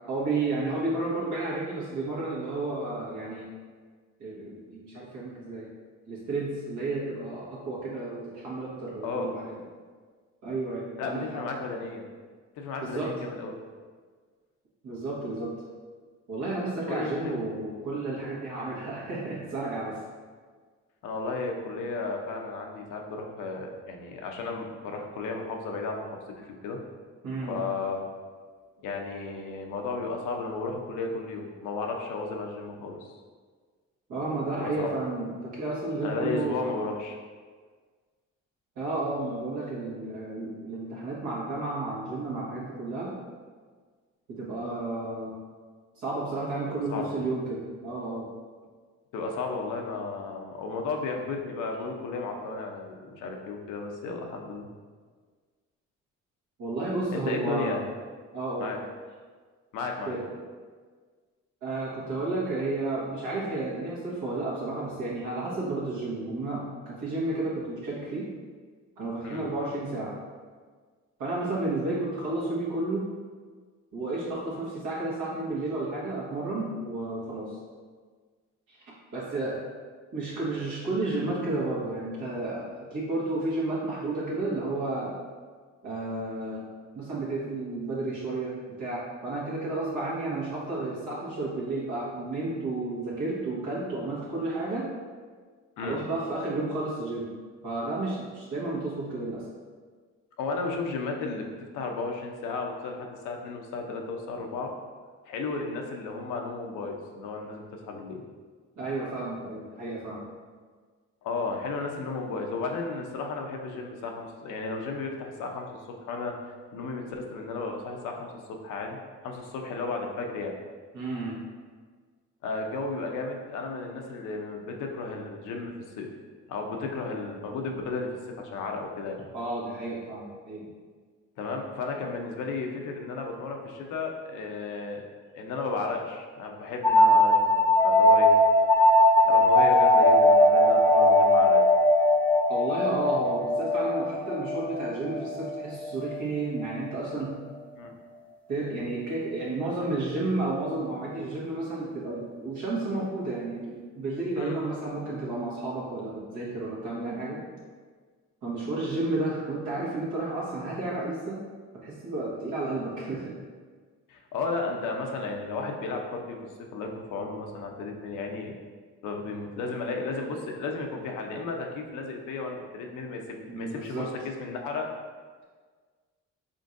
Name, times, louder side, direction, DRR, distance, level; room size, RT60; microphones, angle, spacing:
voice 1, 0.0-3.5 4.2-5.7 6.1-9.6 10.4-11.4 12.8-13.1 14.8-15.5 16.3-19.9 27.2-27.6 34.1-36.6 38.7-43.1 44.3-45.3 46.0-48.3 56.6-57.8 58.3-58.7 60.1-60.2 61.6-68.3 69.0-70.2 71.2-73.1 73.9-77.6 78.7-78.8 79.1-79.6 80.1-85.1 85.8-86.6 86.9-94.9 95.8-97.3 97.6-99.5 108.8-110.2 120.9-121.4 129.3-130.7 142.5-147.3 148.5-157.4 158.4-161.4 161.8-163.3 173.5-174.1, right 2 dB, 85° right, -6 dB, 1.5 m, -32 dB
voice 2, 11.0-12.0 12.6-13.5 16.9-17.3 21.0-26.1 26.4-26.8 27.4-28.0 28.8-33.0 34.6-34.9 36.0-37.2 46.7-47.1 49.1-54.7 57.1-57.8 58.6-58.8 59.7-60.1 69.2-69.4 95.8-96.0 100.4-101.5 101.7-104.7 105.2-108.2 111.2-115.8 116.1-119.0 119.2-120.5 122.4-126.1 126.5-128.1 128.4-129.2 131.4-135.0 135.3-138.3 139.2-141.6 147.7-147.9 154.4-154.6 164.1-168.5 169.0-174.9, left 3 dB, 90° left, 2 dB, 0.7 m, -34 dB
sound 1, 136.8-146.2, left 1 dB, 5° left, 0.5 m, -20 dB
4.4 x 3.8 x 2.5 m, 1.5 s
cardioid pair, 90°, 30 cm